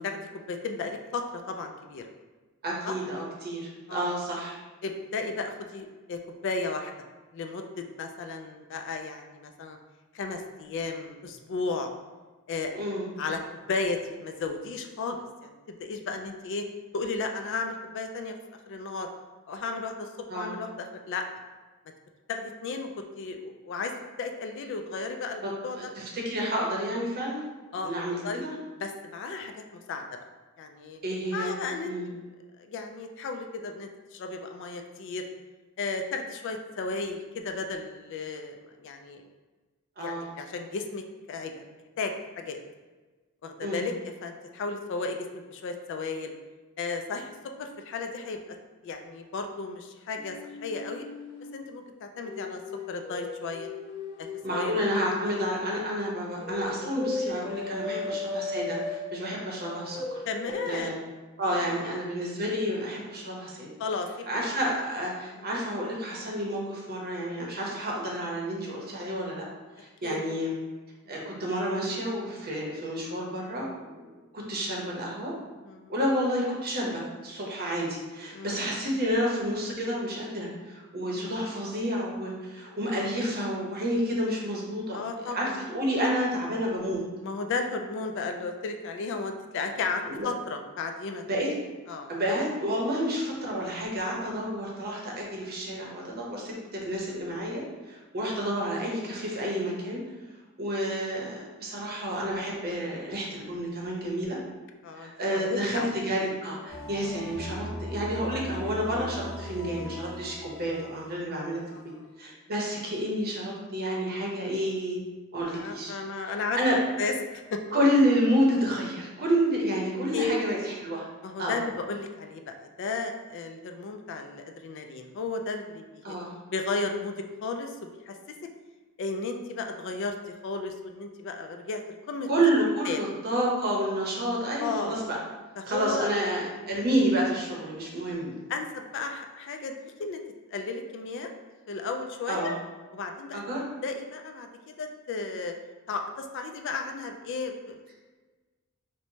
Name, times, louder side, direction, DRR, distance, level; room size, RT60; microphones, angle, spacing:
voice 1, 0.0-2.1 2.8-3.0 3.9-4.1 4.8-6.9 7.3-9.8 10.1-11.9 12.5-12.8 13.2-16.7 16.9-18.3 18.7-19.1 19.5-21.2 22.3-22.9 23.2-25.9 27.7-28.0 28.2-28.4 28.8-30.0 30.6-31.0 31.3-32.2 32.6-35.3 35.8-39.3 40.0-42.6 43.4-43.9 44.2-46.3 46.8-47.3 47.6-48.4 48.8-50.3 50.6-51.0 51.5-52.6 52.9-53.7 54.2-54.9 55.2-55.3 57.8-58.2 60.2-61.0 61.4-62.0 63.8-64.9 65.4-65.5 70.0-70.3 71.1-71.2 74.5-74.7 75.6-75.9 78.3-78.6 81.0-81.4 84.9-85.6 87.2-91.2 91.9-92.1 104.8-106.0 111.7-112.1 115.5-117.1 117.5-117.6 120.1-120.4 121.2-126.2 126.5-128.2 129.0-131.8 132.1-132.3 132.9-133.0 134.6-134.9 135.6-136.1 138.5-140.2 140.5-141.3 141.7-142.6 142.9-143.4 143.8-145.6 145.9-147.9, left 4 dB, 60° left, 5 dB, 0.3 m, -34 dB
voice 2, 2.6-4.6 12.7-13.1 20.3-20.5 25.4-27.4 27.8-28.5 31.0-31.5 31.8-32.0 40.0-40.3 43.6-43.8 54.4-60.2 60.7-61.0 61.4-63.7 64.3-69.4 69.8-70.6 71.1-74.0 74.3-75.3 75.9-85.0 85.2-87.0 90.0-90.3 91.2-91.5 92.1-100.0 100.6-104.4 104.9-115.0 115.3-115.9 116.3-116.8 117.7-121.1 121.4-121.6 126.0-126.3 132.3-135.2 135.7-138.3 142.3-142.5 143.3-143.7, equal, 45° right, -2 dB, 0.8 m, -30 dB
sound 1, 50.2-51.6 52.2-55.6 56.4-59.0 59.6-60.8, left 3 dB, 40° left, 1.1 m, -36 dB
sound 2, 106.7-112.1, equal, 20° left, 0.6 m, -39 dB
4.4 x 2.1 x 2.7 m, 1.3 s
head